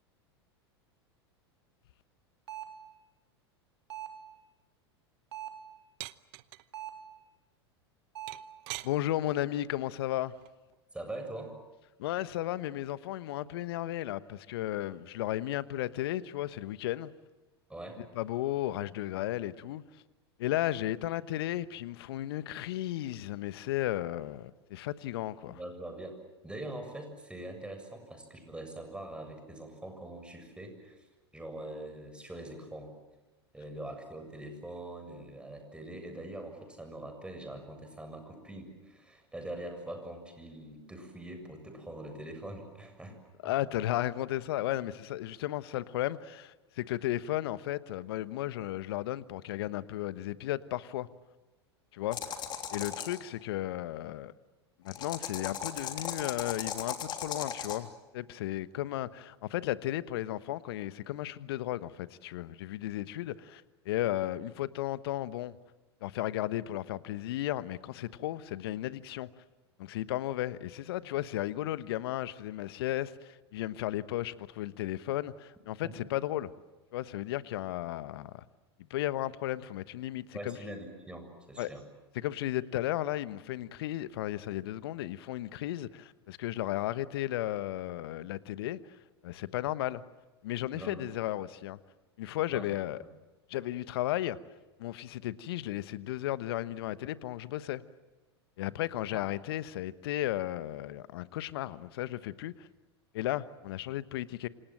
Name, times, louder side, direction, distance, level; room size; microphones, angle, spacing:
sound 1, 2.5-2.8 3.9-4.3 5.3-5.7 6.7-7.1 8.1-8.5, right 11 dB, 70° right, 3.4 m, -42 dB
sound 2, 6.0-6.6 8.3-8.9 10.4-10.7, right 22 dB, 55° right, 0.9 m, -41 dB
voice 1, 8.8-10.3 12.0-17.1 18.0-19.8 20.4-25.6 43.4-51.1 51.9-52.4 52.7-54.3 54.8-65.5 66.0-69.3 69.8-76.5 76.9-78.4 78.9-80.6 81.6-81.7 82.1-89.0 89.2-90.0 90.4-91.8 92.2-93.0 93.5-94.4 94.8-97.8 98.6-102.7 103.1-104.5, left 14 dB, 65° left, 1.2 m, -34 dB
voice 2, 10.9-11.6 17.7-18.0 25.5-26.2 26.4-31.1 31.3-32.9 33.5-43.2 43.4-43.5 75.8-75.9 80.3-81.8 90.7-91.0 92.5-92.7 99.1-99.2, right 1 dB, 5° right, 7.2 m, -43 dB
sound 3, 52.1-53.2 54.9-57.8, left 8 dB, 30° left, 3.3 m, -37 dB
28.5 x 26.5 x 7.6 m
hypercardioid pair, 90°, 14 cm